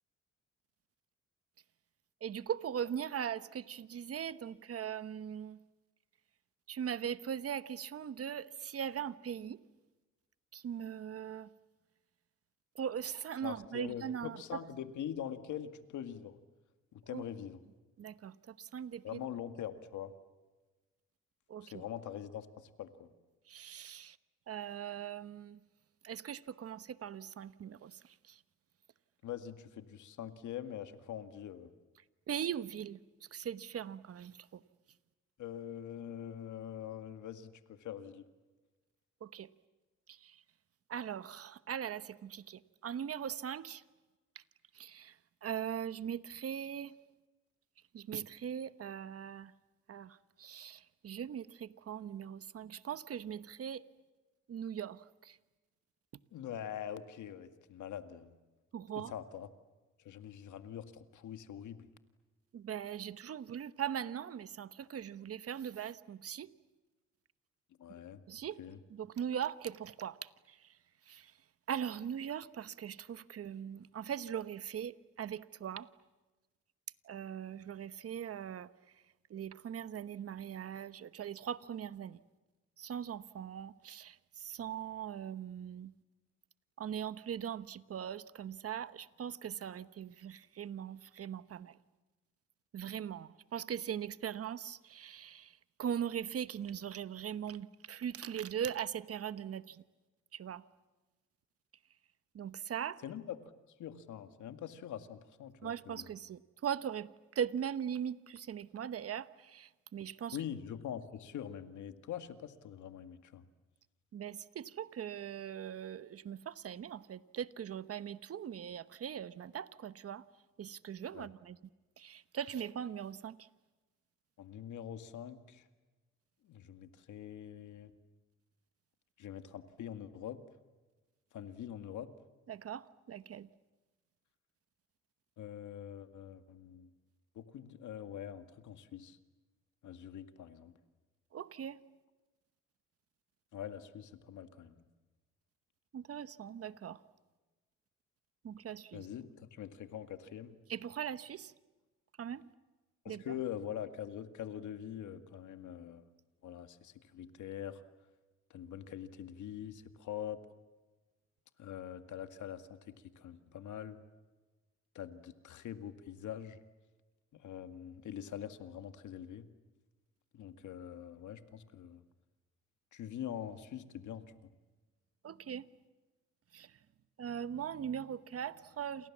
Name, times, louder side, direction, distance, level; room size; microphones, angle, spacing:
voice 1, 2.2-5.6 6.7-9.6 10.5-11.5 12.7-14.4 17.1-17.2 18.0-19.2 21.5-21.8 23.5-24.2 24.5-25.6 26.0-28.4 32.3-33.0 33.3-34.6 39.2-39.5 40.1-40.4 40.9-43.8 44.3-44.4 44.7-46.9 47.9-49.5 49.9-53.8 54.5-55.4 58.7-59.1 62.5-66.5 68.3-68.6 68.9-70.8 71.1-71.3 71.7-75.9 77.0-78.7 79.3-82.2 82.8-85.9 86.8-91.8 92.7-99.8 100.3-100.6 102.3-103.0 105.6-110.4 114.1-120.2 120.6-121.6 122.0-123.5 132.5-133.5 141.3-141.8 145.9-147.0 148.4-149.1 150.7-151.5 152.2-152.5 153.1-153.3 175.2-175.7 176.5-176.8 177.2-179.1, right 9 dB, 50° right, 1.1 m, -40 dB
voice 2, 13.4-16.4 16.9-17.6 19.0-20.1 21.6-23.1 29.2-31.7 35.4-38.2 56.3-58.3 59.0-59.5 60.0-61.9 67.8-68.2 68.6-68.8 103.0-103.4 103.8-106.1 110.3-113.5 121.1-121.3 124.4-125.7 126.4-127.9 129.2-130.4 131.3-132.1 135.4-136.9 137.4-139.2 139.8-140.7 143.5-144.8 148.9-150.6 153.0-156.1 156.4-157.8 158.5-160.4 161.6-164.0 164.9-166.6 167.3-169.5 170.3-172.0 172.9-174.5, left 10 dB, 75° left, 2.0 m, -44 dB
29.0 x 28.0 x 7.4 m
cardioid pair, 90°, 30 cm